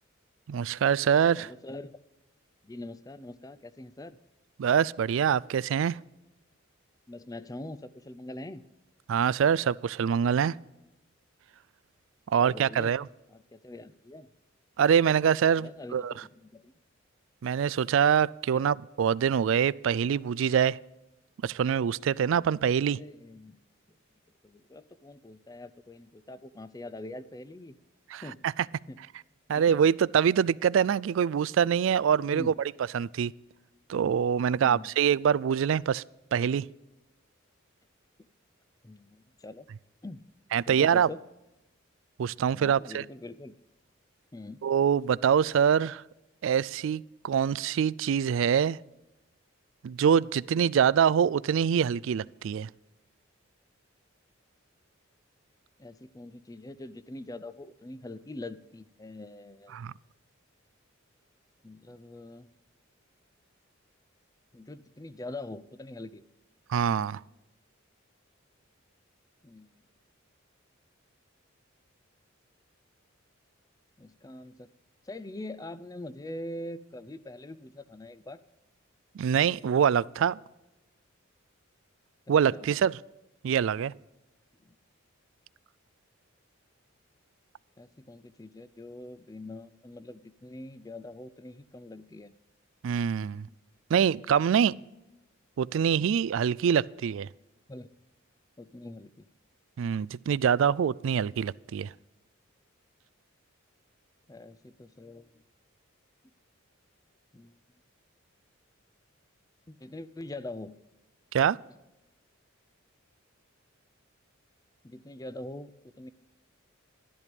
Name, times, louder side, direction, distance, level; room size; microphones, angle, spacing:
voice 1, 0.5-1.5 4.6-6.0 9.1-10.6 12.3-13.0 14.8-16.1 17.4-20.8 21.4-23.0 28.1-28.5 29.5-32.5 32.9-33.3 33.9-36.0 36.3-36.7 40.5-41.1 42.2-43.0 44.6-46.0 46.4-48.8 49.8-52.7 59.7-59.9 66.7-67.2 79.2-80.4 82.3-83.0 83.4-83.9 92.8-93.5 93.9-94.7 95.6-97.3 99.8-101.9 111.3-111.6, right 8 dB, 65° right, 0.3 m, -25 dB
voice 2, 1.4-2.0 2.6-4.2 7.1-8.6 12.4-13.0 13.3-14.3 15.6-16.7 18.5-18.7 22.8-23.6 23.9-24.0 24.4-27.8 28.2-28.4 28.9-29.0 29.6-29.8 32.3-32.6 34.6-34.9 38.8-39.7 40.0-40.2 40.7-41.2 42.5-43.6 44.3-44.6 55.8-59.7 61.6-62.5 64.5-66.2 69.4-69.8 74.0-74.7 75.0-78.4 82.5-82.7 84.6-84.8 87.8-92.3 97.7-97.9 98.6-99.3 104.3-105.4 107.3-107.5 109.7-110.8 114.8-116.1, left 1 dB, 15° left, 0.5 m, -43 dB
12.0 x 11.0 x 5.2 m
head